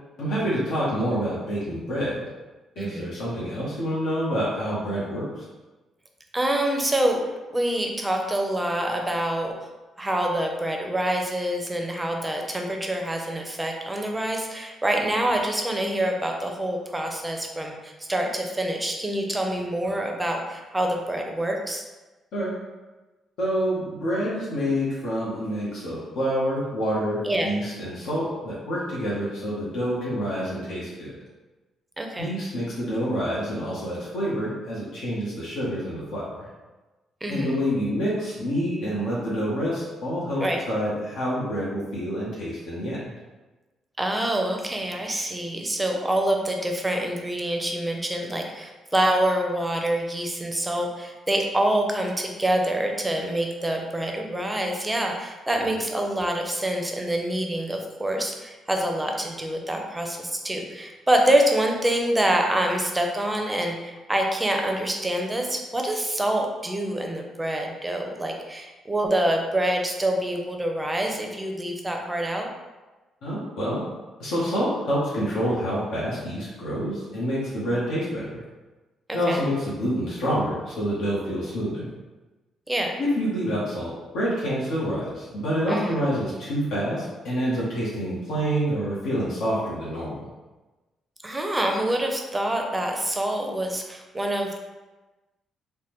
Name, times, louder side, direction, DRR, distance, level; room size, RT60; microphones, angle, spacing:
voice 1, 0.2-2.2 2.8-5.4 22.3-22.5 23.4-31.2 32.2-36.5 37.3-43.0 73.2-73.8 74.2-78.4 79.1-81.9 83.0-90.3, equal, 80° left, -7 dB, 0.8 m, -27 dB
voice 2, 2.8-3.1 6.3-7.2 7.5-9.7 10.0-21.8 27.2-27.5 32.0-32.3 37.2-37.6 40.4-40.6 44.0-72.5 79.3-79.4 82.7-82.9 85.7-86.0 91.2-94.6, right 1 dB, 15° right, 2 dB, 0.5 m, -26 dB
3.3 x 2.1 x 2.9 m, 1.2 s
cardioid pair, 90°, 0 cm